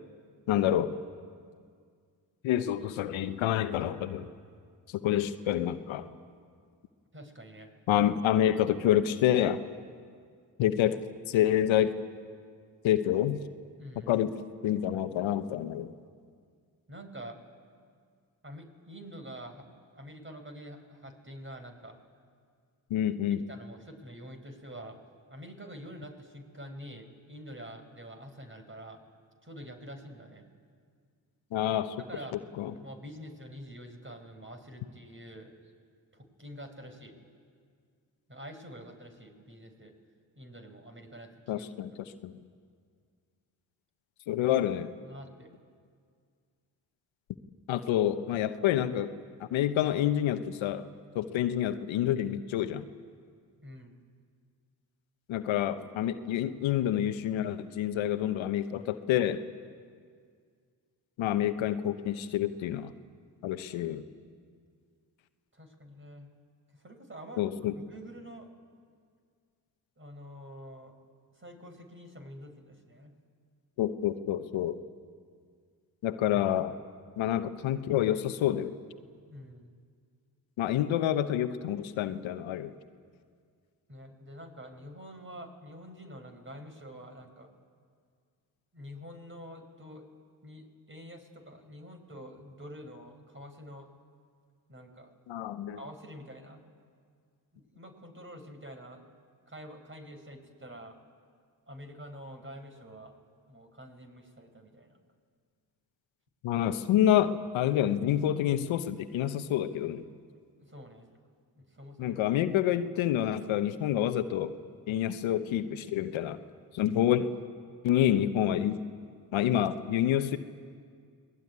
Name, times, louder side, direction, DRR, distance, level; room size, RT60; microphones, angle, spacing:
voice 1, 0.5-0.9 2.4-4.3 4.9-6.1 7.9-9.6 10.6-11.0 11.3-11.9 12.8-13.4 14.1-14.3 14.6-15.9 22.9-23.4 31.5-32.0 32.6-32.7 41.5-41.9 42.2-42.3 44.3-44.9 47.7-49.1 49.4-50.9 51.1-52.8 55.3-59.4 61.2-62.9 63.4-64.0 67.4-67.7 73.8-74.8 76.0-76.8 77.2-78.7 80.6-82.7 95.3-95.8 106.4-110.0 112.0-114.5 114.9-116.4 116.7-117.3 117.8-118.8 119.3-120.4, left 11 dB, 80° left, 11 dB, 1.0 m, -28 dB
voice 2, 7.1-7.7 13.8-14.1 16.9-17.4 18.4-19.7 19.9-22.0 23.5-25.0 25.3-29.0 29.4-30.4 32.1-32.4 32.8-35.5 36.1-37.2 38.3-39.9 40.3-41.7 45.0-45.5 53.6-54.0 65.5-66.3 66.7-67.5 67.7-68.5 70.0-70.9 71.3-73.1 79.3-79.7 83.9-87.5 88.7-90.1 90.4-93.9 94.7-95.1 95.8-96.6 97.5-99.0 99.5-101.0 101.7-103.1 103.5-105.0 110.6-111.1 111.6-112.2, equal, 25° right, 6 dB, 5.1 m, -47 dB
24.5 x 19.5 x 9.6 m, 2.1 s
supercardioid pair, 50°, 46 cm